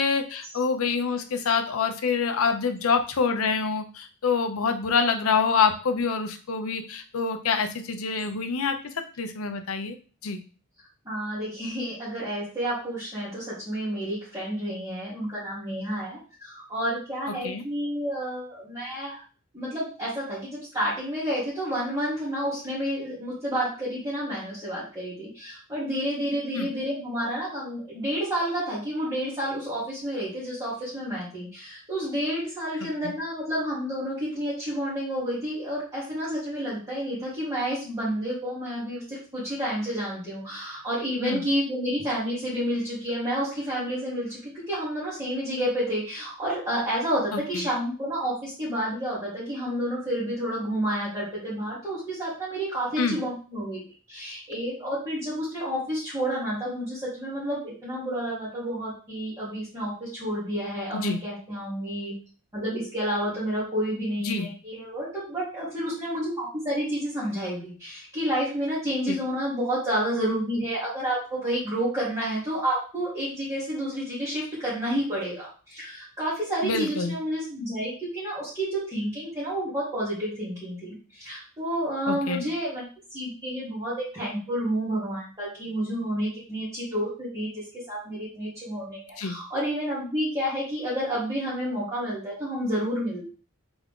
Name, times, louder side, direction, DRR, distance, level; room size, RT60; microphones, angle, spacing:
voice 1, 0.0-8.8 9.2-10.0 10.2-10.4 17.4-17.6 26.5-26.7 33.0-33.1 41.2-41.4 47.3-47.7 53.0-53.2 60.9-61.2 64.2-64.5 69.1-69.2 76.6-77.1 82.1-82.4 89.2-89.4, left 5 dB, 75° left, 7 dB, 0.6 m, -26 dB
voice 2, 11.1-19.2 19.5-53.8 54.1-62.1 62.5-93.3, equal, 15° right, -11 dB, 1.9 m, -30 dB
3.7 x 3.5 x 3.6 m, 0.38 s
head